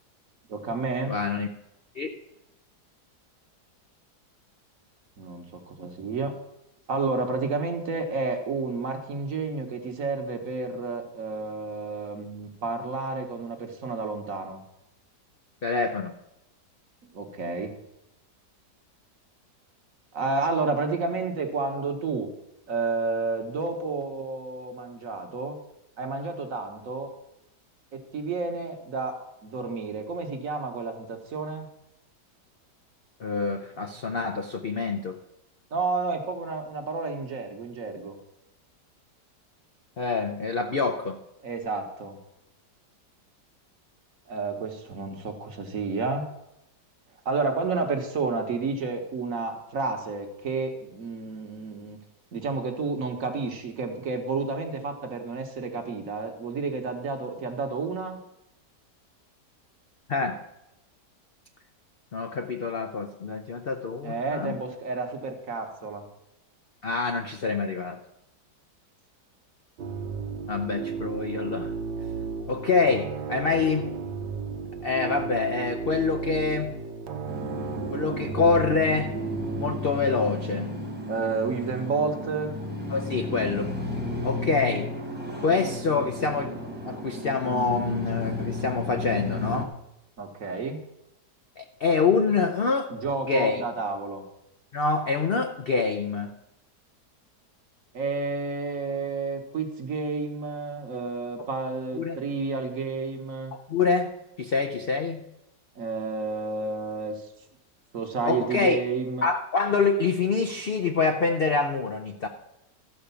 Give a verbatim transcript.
Tocca a me? Vai, non è- sì. Non so cosa sia. Allora, praticamente è un marchingegno che ti serve per ehm, parlare con una persona da lontano. Telefono. Ok. Eh, allora, praticamente quando tu, eh, dopo mangiato, hai mangiato tanto e ti viene da dormire, come si chiama quella sensazione? Eh, assonato, assopimento. No, no, è proprio una, una parola in gergo, in gergo. Eh, è l'abbiocco. Esatto. Eh, questo non so cosa sia. Allora, quando una persona ti dice una frase che mh, diciamo che tu non capisci, che, che è volutamente fatta per non essere capita, eh, vuol dire che ti ha dato, ti ha dato una. Eh, non ho capito la cosa. Dai, ti ho dato Eh, una. tempo sc- era super cazzola. Ah, non ci sarei mai arrivato. Vabbè, ci provo io allora. Ok, hai mai... Eh, vabbè, è quello che... quello che corre molto veloce. Eh, Usain Bolt. Oh, sì, quello. Ok, questo che stiamo, a cui stiamo, eh, che stiamo facendo, no? Ok. È un eh, Gioco da game. tavolo. No, è un game. Eh, quiz game, eh, pa- Oppure, trivial game, oppure, ci sei, ci sei? eh, society Ok, game. ah, quando li li finisci li puoi appendere al muro ogni tanto.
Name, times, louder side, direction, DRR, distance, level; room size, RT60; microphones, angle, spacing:
voice 1, 0.5-1.1 5.2-6.4 6.9-14.6 17.1-17.7 20.1-22.3 22.7-25.6 26.0-27.1 27.9-31.7 35.7-38.2 41.4-42.2 44.3-46.2 47.2-52.0 52.3-58.2 64.0-66.1 81.1-82.5 90.2-90.8 92.9-94.2 97.9-103.5 105.8-107.2 107.9-109.2, right 4 dB, 55° right, 5 dB, 1.4 m, -30 dB
voice 2, 1.1-1.5 1.9-2.2 15.6-16.1 33.2-35.2 40.0-41.2 60.1-60.4 62.1-64.6 66.8-68.0 70.5-71.7 72.5-73.9 74.8-76.7 77.9-79.1 79.6-80.7 82.9-83.7 84.2-84.9 85.4-86.6 86.8-89.7 91.6-92.9 93.3-93.6 94.7-96.3 102.0-102.2 103.7-104.1 104.4-105.2 108.2-108.8 109.2-112.3, left 4 dB, 65° left, 6 dB, 0.5 m, -26 dB
sound 1, 69.8-79.8, right 6 dB, 85° right, 1.4 m, -34 dB
sound 2, 77.3-89.7, left 2 dB, 5° right, 1.0 m, -34 dB
13.5 x 4.9 x 6.8 m, 0.88 s
omnidirectional pair, 1.8 m